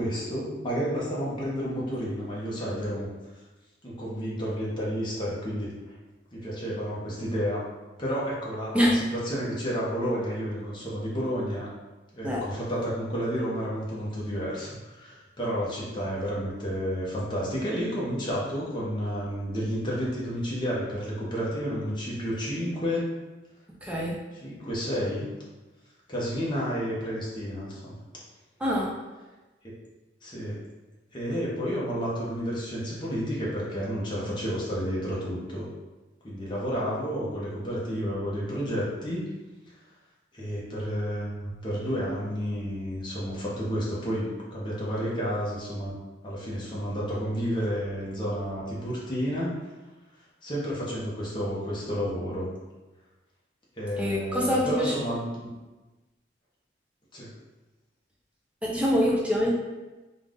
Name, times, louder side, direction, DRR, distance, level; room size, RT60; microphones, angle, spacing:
voice 1, 0.0-3.1 3.8-5.7 6.3-7.7 8.0-8.9 9.2-11.7 12.1-23.1 24.4-25.3 26.1-27.9 30.2-30.6 31.1-35.7 36.2-39.3 40.3-45.9 46.2-49.5 50.4-52.5 53.8-55.5 57.1-57.3, equal, 25° left, -6 dB, 1.0 m, -31 dB
voice 2, 23.8-24.2 28.6-28.9 54.0-55.0 58.6-59.5, equal, 5° right, -4 dB, 0.5 m, -25 dB
3.9 x 2.4 x 3.7 m, 1.1 s
head